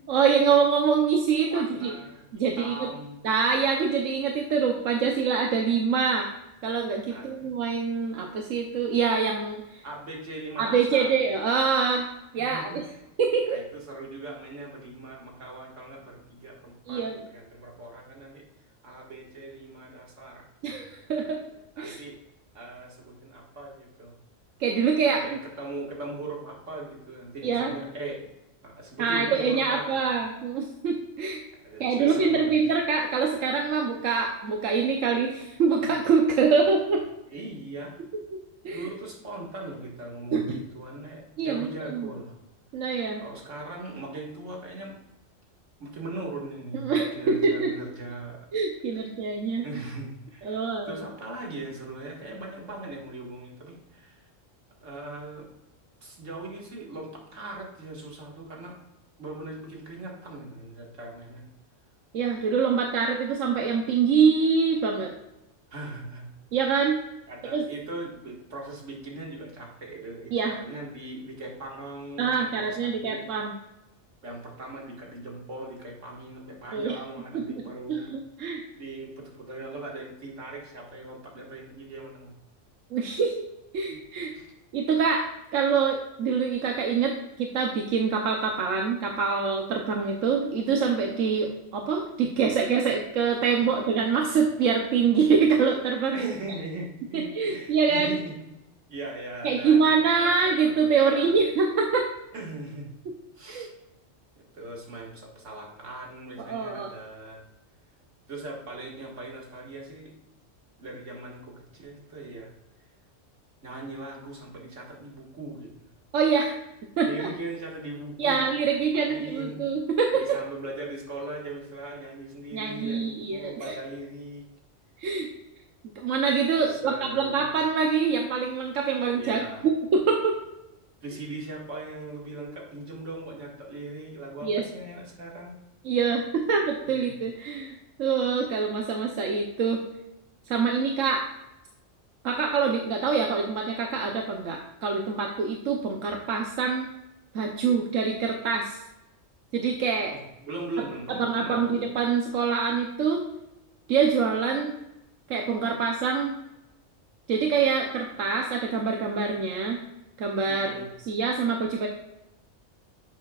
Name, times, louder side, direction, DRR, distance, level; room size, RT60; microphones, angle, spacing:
voice 1, 0.1-2.0 2.3-2.9 3.2-6.3 6.6-9.8 10.6-12.8 13.2-13.6 16.9-17.2 20.6-21.4 21.8-22.0 24.6-25.2 27.4-27.7 29.0-31.4 31.8-37.0 38.6-38.9 40.3-40.6 41.4-42.1 42.7-43.2 46.8-47.7 48.5-49.6 50.4-51.0 62.1-65.1 66.5-67.0 67.5-67.6 70.3-70.6 72.2-73.5 76.7-77.0 77.3-77.6 77.9-78.6 82.9-83.4 83.7-84.3 84.7-85.2 85.5-96.3 97.1-98.2 99.4-102.1 103.5-103.7 106.4-106.9 116.1-116.6 117.0-117.3 118.2-120.4 122.5-123.8 125.0-125.3 126.0-129.4 129.9-130.4 134.4-134.6 135.8-139.8 140.5-141.2 142.2-146.9 147.3-148.8 149.5-150.1 150.8-153.2 153.9-154.8 155.3-156.4 157.3-159.8 160.2-161.9, right 5 dB, 90° right, 2 dB, 1.2 m, -25 dB
voice 2, 1.5-3.2 7.1-7.5 9.8-11.2 12.3-13.0 13.5-18.4 18.8-20.5 21.5-22.2 22.5-24.1 25.0-28.3 28.6-30.1 31.6-32.5 37.3-38.0 38.7-42.4 43.2-45.0 45.8-48.5 48.9-49.0 49.6-54.3 54.8-55.5 56.0-58.8 59.2-61.4 65.7-66.3 66.7-66.9 67.3-73.2 74.2-78.2 78.7-82.3 84.3-84.5 93.6-93.7 96.1-98.4 98.9-100.3 100.6-101.4 102.3-102.9 103.4-103.7 104.5-107.4 108.3-110.1 110.8-112.6 113.6-115.8 117.0-119.6 120.1-124.4 126.5-127.5 129.1-129.6 131.0-135.6 136.8-137.1 150.1-151.9 160.5-160.9, right 2 dB, 70° right, -1 dB, 2.2 m, -39 dB
11.0 x 7.3 x 2.4 m, 0.91 s
omnidirectional pair, 1.3 m